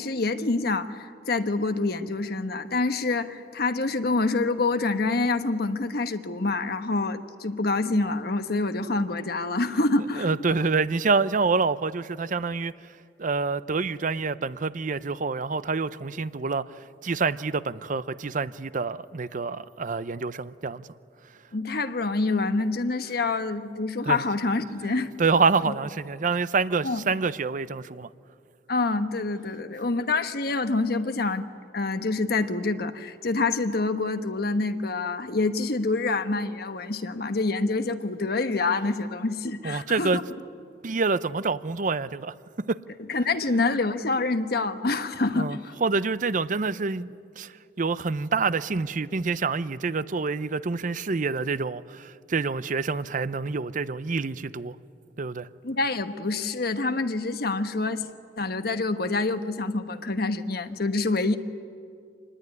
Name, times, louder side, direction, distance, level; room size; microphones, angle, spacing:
voice 1, 0.0-10.3 21.5-25.1 25.6-25.7 26.8-27.0 28.7-31.4 31.7-40.2 43.1-45.7 55.6-58.1 58.4-61.4, left 3 dB, 60° left, 1.2 m, -26 dB
voice 2, 10.2-12.7 13.2-16.7 17.0-20.9 24.1-24.2 24.8-28.1 39.6-40.2 40.8-42.3 42.7-42.8 45.4-54.8 55.2-55.5, right 4 dB, 50° right, 0.6 m, -27 dB
26.0 x 20.0 x 9.7 m
head